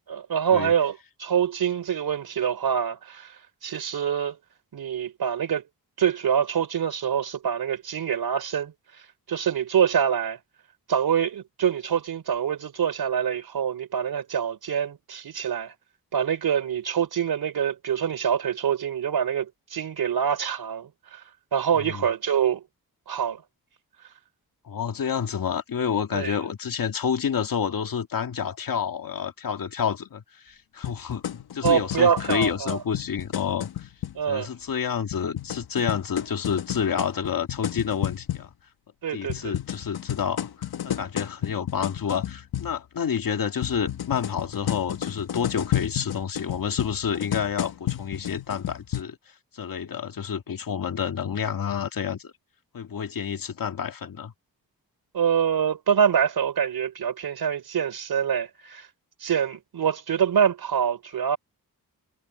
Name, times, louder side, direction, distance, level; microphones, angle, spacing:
voice 1, 0.1-4.4 4.7-5.6 6.0-8.7 9.3-10.4 10.9-15.7 16.1-21.2 21.5-22.6 23.1-23.4 26.1-26.4 31.6-32.8 34.2-34.5 39.0-39.5 55.1-58.9 59.2-61.4, right 8 dB, 80° right, 3.5 m, -25 dB
voice 2, 24.6-33.9 34.3-38.5 39.1-49.2 49.5-52.3 52.7-54.3, left 7 dB, 65° left, 2.0 m, -29 dB
sound 1, 30.8-34.2 35.1-38.5 39.3-42.8 43.6-49.0, left 11 dB, 85° left, 1.4 m, -31 dB
wide cardioid pair, 105°, 37 cm